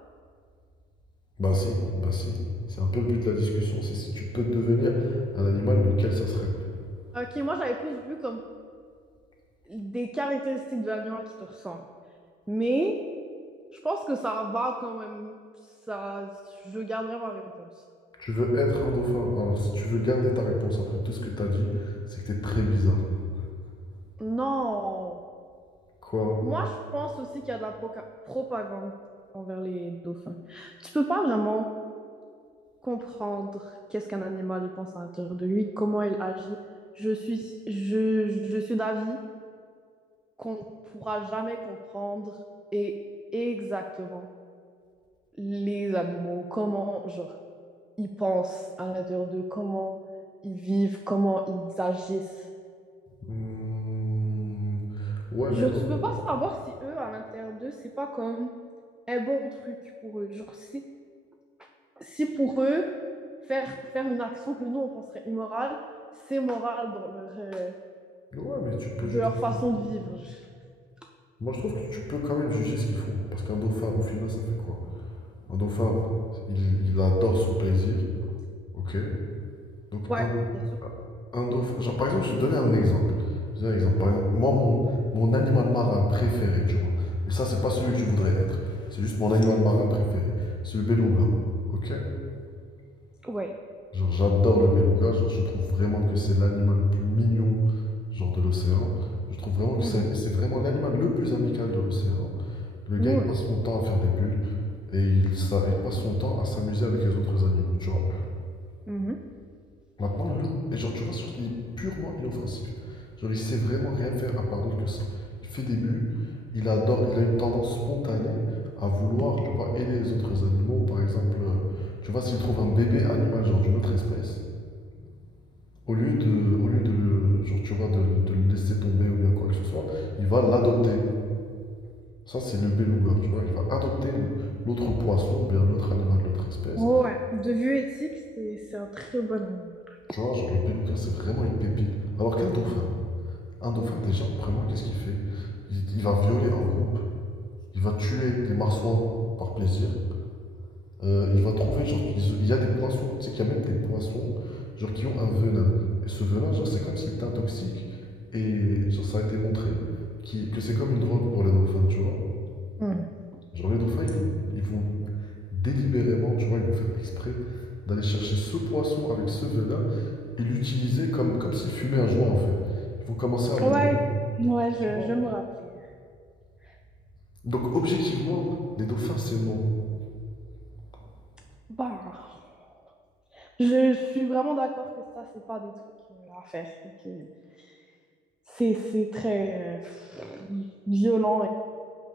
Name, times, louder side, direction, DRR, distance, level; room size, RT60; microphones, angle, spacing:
voice 1, 1.4-2.4 2.7-6.6 18.2-23.1 26.0-26.4 53.2-56.0 68.3-69.4 69.8-69.9 71.4-74.9 75.5-76.1 76.5-78.1 78.7-79.2 79.9-80.4 81.3-91.4 91.7-92.1 93.9-97.8 98.1-99.1 99.4-102.6 102.9-104.5 104.9-108.2 110.0-115.0 115.4-124.4 125.9-131.1 132.3-136.8 140.1-143.0 143.6-147.1 147.7-149.1 149.4-150.0 151.0-158.0 158.3-159.9 160.2-162.3 163.5-164.9 165.2-170.1 170.4-172.8 173.1-174.0 174.9-175.1 177.4-179.8, left 1 dB, 25° left, 1 dB, 1.2 m, -26 dB
voice 2, 7.1-8.4 9.7-11.8 12.5-13.0 13.8-15.4 15.9-17.7 24.2-25.2 26.4-28.9 29.3-31.7 32.8-36.6 37.0-39.2 40.4-40.6 40.9-42.4 42.7-42.9 43.3-44.3 45.4-47.3 48.0-49.9 50.4-52.5 55.5-58.5 59.1-59.8 60.0-60.8 62.0-62.9 63.5-65.8 66.2-67.7 69.0-70.5 78.4-78.5 80.1-80.6 93.2-93.5 99.8-100.1 103.0-103.3 108.9-109.2 136.7-140.0 162.8-163.1 173.6-174.0 174.4-175.8 176.6-176.8 181.7-182.7 183.3-184.9 185.2-185.7 186.1-186.8 187.0-187.2 187.6-187.7 188.5-191.5, right 1 dB, 5° right, 3 dB, 0.3 m, -29 dB
5.6 x 5.4 x 5.5 m, 2.1 s
cardioid pair, 110°, 17 cm